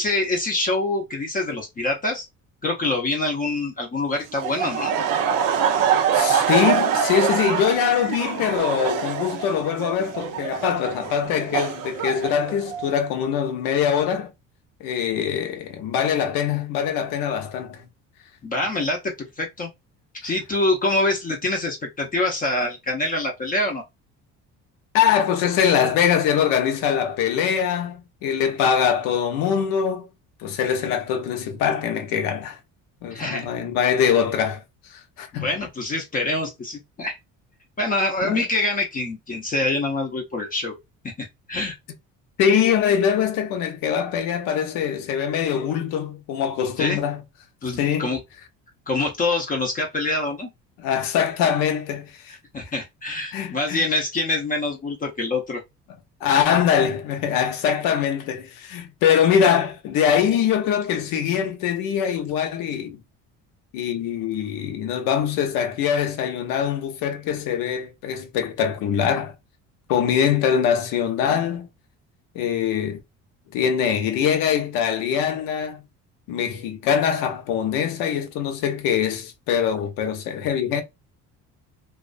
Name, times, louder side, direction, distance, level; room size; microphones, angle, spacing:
voice 1, 0.0-2.2 2.6-5.0 18.4-19.7 20.2-23.8 33.1-33.5 35.3-37.2 37.8-40.8 41.2-41.7 46.8-47.0 47.6-48.2 48.9-50.5 52.5-55.6, left 2 dB, 25° left, 0.5 m, -25 dB
Laughter, 4.4-12.9, right 7 dB, 75° right, 0.5 m, -24 dB
voice 2, 6.1-14.3 14.8-17.9 24.9-30.1 30.4-32.6 33.0-34.6 34.9-35.5 38.2-38.4 42.4-47.2 47.8-48.1 50.8-52.4 53.3-53.8 56.2-63.0 63.7-69.3 69.9-71.7 72.3-73.0 73.5-75.8 76.3-80.8, left 8 dB, 85° left, 0.7 m, -23 dB
2.4 x 2.2 x 2.4 m
cardioid pair, 135°, 33 cm